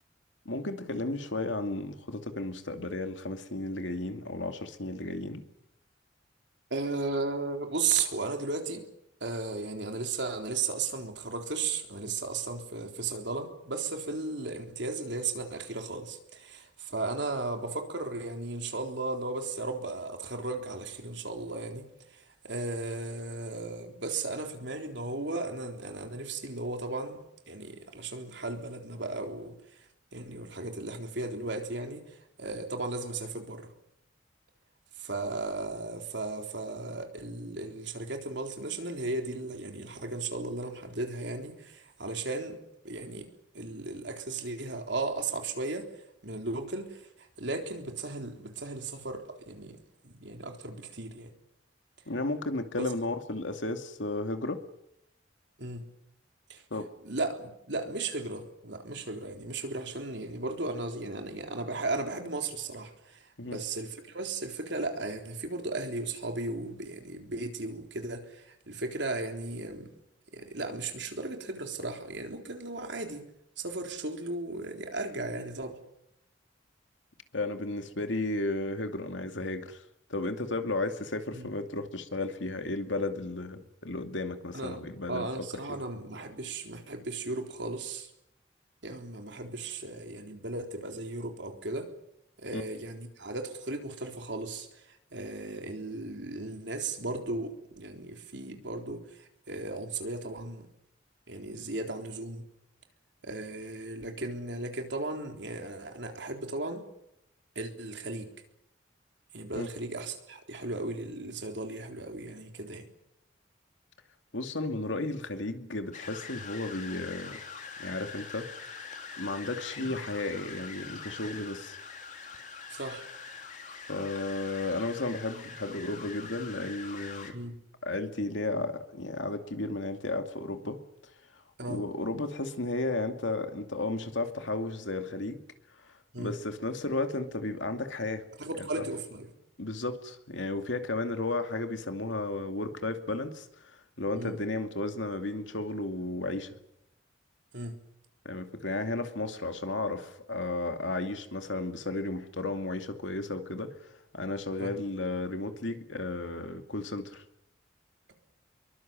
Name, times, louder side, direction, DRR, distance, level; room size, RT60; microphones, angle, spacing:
voice 1, 0.4-5.4 52.1-54.6 56.7-56.9 63.4-63.6 77.3-79.8 80.1-85.3 85.7-85.8 92.5-92.7 109.5-109.7 114.3-117.4 117.8-118.5 119.1-121.8 123.9-127.3 127.8-130.8 131.7-135.4 135.8-138.2 138.8-138.9 139.6-146.5 148.2-153.7 154.1-157.2, left 2 dB, 80° left, 6 dB, 2.5 m, -33 dB
voice 2, 6.7-8.8 9.2-27.2 27.5-29.5 30.1-33.7 35.0-42.6 42.8-43.3 43.5-45.9 46.2-49.8 50.0-51.3 52.7-52.9 55.6-55.8 56.5-56.6 57.0-69.9 70.3-73.3 73.6-75.8 81.3-81.5 84.5-84.8 85.1-88.1 88.8-91.9 92.4-94.7 95.1-100.7 101.3-102.4 103.2-106.8 107.6-108.3 109.3-112.9 119.8-120.0 122.7-123.0 127.3-127.6 131.6-131.8 136.1-136.3 138.4-139.3 144.2-144.4 147.5-147.7 154.6-154.7, right 3 dB, 65° right, 4 dB, 3.8 m, -35 dB
sound 1, 115.9-127.3, left 5 dB, 40° left, 3.3 m, -44 dB
26.5 x 23.0 x 7.7 m, 0.80 s
head